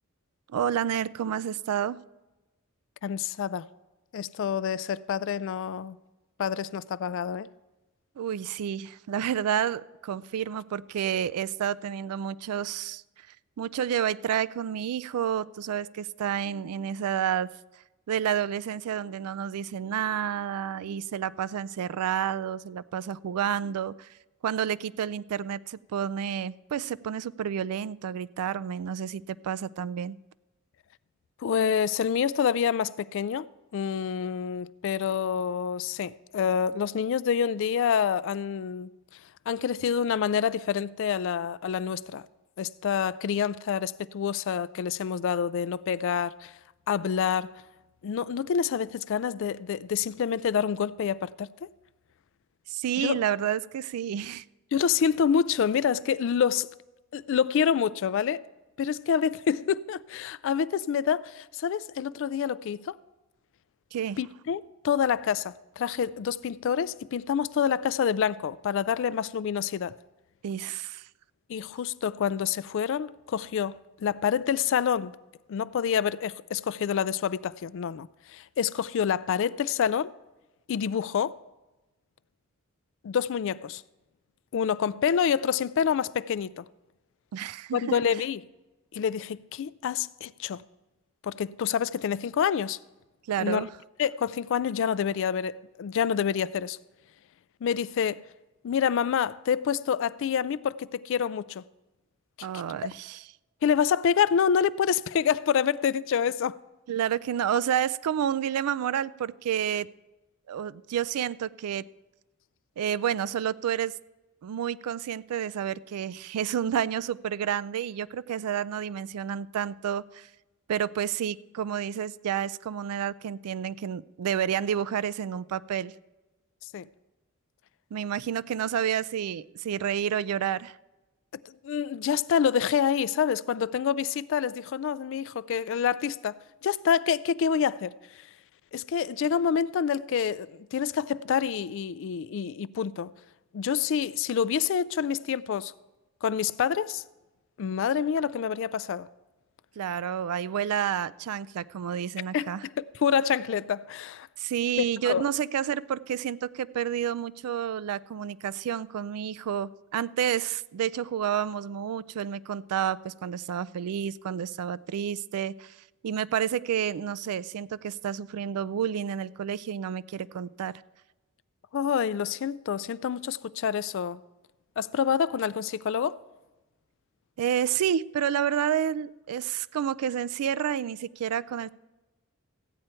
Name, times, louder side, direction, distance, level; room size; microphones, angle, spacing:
voice 1, 0.5-2.0 8.2-13.0 13.6-17.5 18.1-24.1 24.4-30.2 52.7-54.4 63.9-64.2 70.4-71.1 87.3-88.0 93.3-93.7 102.4-103.2 106.9-109.9 110.5-111.9 112.8-113.9 114.4-120.3 120.7-125.9 127.9-130.7 149.8-152.6 154.4-165.7 166.0-170.7 177.4-181.7, right 9 dB, 90° right, 0.3 m, -30 dB
voice 2, 3.0-3.7 4.1-6.0 6.4-7.5 31.4-33.5 33.7-38.9 39.5-42.3 42.6-46.5 46.9-47.5 48.0-51.7 53.0-53.2 54.7-56.7 57.1-58.4 58.8-63.0 64.2-70.0 71.5-75.1 75.5-80.1 80.7-81.4 83.0-83.8 84.5-86.7 87.7-88.4 88.9-90.6 91.2-92.8 93.4-93.7 94.0-96.8 97.6-98.2 98.6-101.6 102.4-102.5 103.6-106.6 126.7-126.9 131.5-136.4 136.6-138.3 138.7-143.1 143.5-145.7 146.2-147.0 147.6-149.1 152.3-154.3 154.8-155.3 171.7-174.2 174.8-176.2, left 7 dB, 60° left, 0.3 m, -27 dB
14.5 x 8.9 x 4.3 m
head